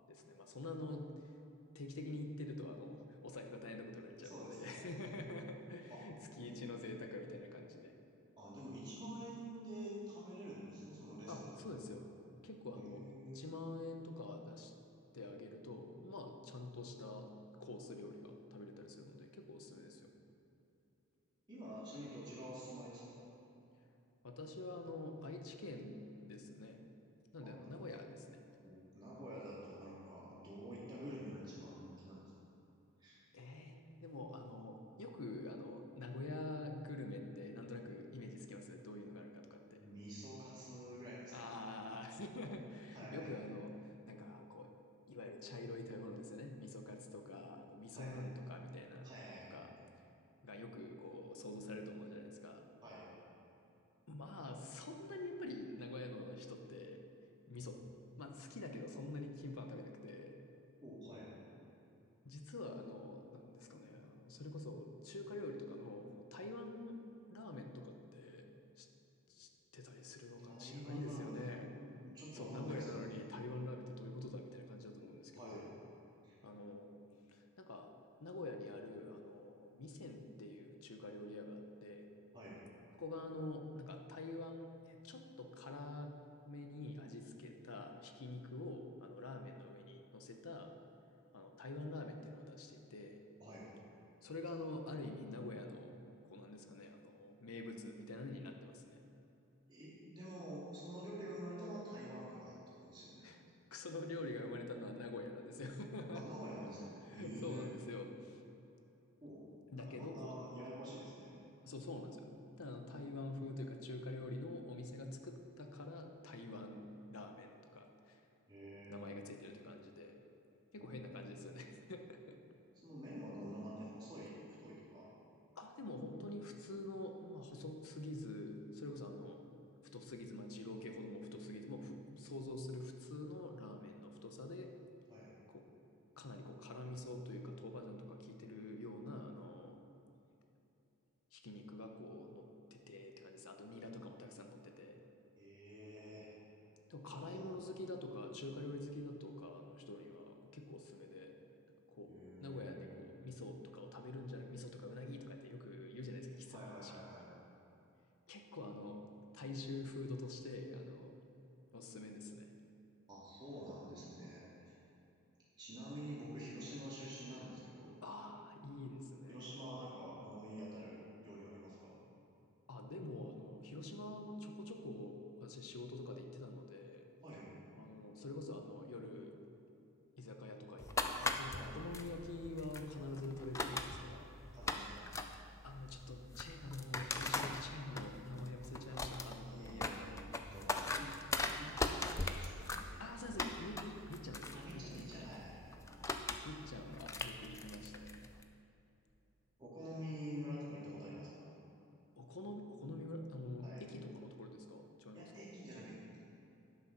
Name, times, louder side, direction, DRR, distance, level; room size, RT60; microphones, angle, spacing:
voice 1, 0.1-1.3 1.7-7.9 11.3-12.0 12.4-13.0 13.3-14.7 15.1-17.3 17.6-20.1 24.2-26.0 26.2-26.9 27.3-28.4 33.3-39.8 41.3-44.7 45.1-49.1 49.5-49.7 50.4-52.6 54.1-57.0 57.5-57.8 58.2-60.4 62.2-68.4 68.8-68.9 69.3-71.7 72.3-75.7 76.4-76.9 77.3-77.9 78.2-82.1 83.0-86.1 86.4-90.7 91.3-93.2 94.2-95.9 96.2-99.0 103.2-103.4 103.7-106.3 107.0-108.4 109.7-110.3 111.6-118.2 118.9-120.2 120.7-122.4 125.6-129.4 129.9-134.7 135.5-135.6 136.2-139.8 141.3-142.5 142.7-145.0 146.9-151.3 151.9-152.1 152.4-157.0 158.3-159.1 159.3-161.1 161.7-162.5 168.0-169.6 172.7-177.1 177.8-179.3 180.2-184.3 185.6-190.2 193.0-195.3 196.4-198.2 202.2-205.3, left 2 dB, 75° left, 5 dB, 0.9 m, -47 dB
voice 2, 4.2-4.9 5.9-6.0 6.3-6.6 8.4-12.0 12.8-13.4 21.5-23.2 27.4-27.8 28.6-32.2 33.0-33.2 39.8-41.6 42.9-43.4 47.9-48.2 49.0-49.7 52.8-53.1 60.8-61.3 70.5-71.5 71.8-72.9 75.3-75.6 76.2-76.4 82.3-82.6 93.4-93.7 99.7-103.3 106.1-107.7 109.2-109.4 109.7-111.4 118.5-119.1 120.8-121.1 122.8-125.1 135.1-135.3 145.4-146.3 147.1-147.5 152.0-153.0 156.5-157.3 163.1-164.7 165.6-168.0 169.3-172.0 177.2-177.6 181.6-181.7 184.5-185.2 189.4-191.1 191.4-193.0 194.5-195.8 199.6-201.5 203.6-203.8 205.1-206.2, equal, 20° right, -8 dB, 2.5 m, -49 dB
sound 1, 180.8-198.4, left 3 dB, 15° left, 0.3 m, -42 dB
11.5 x 6.9 x 5.9 m, 2.8 s
head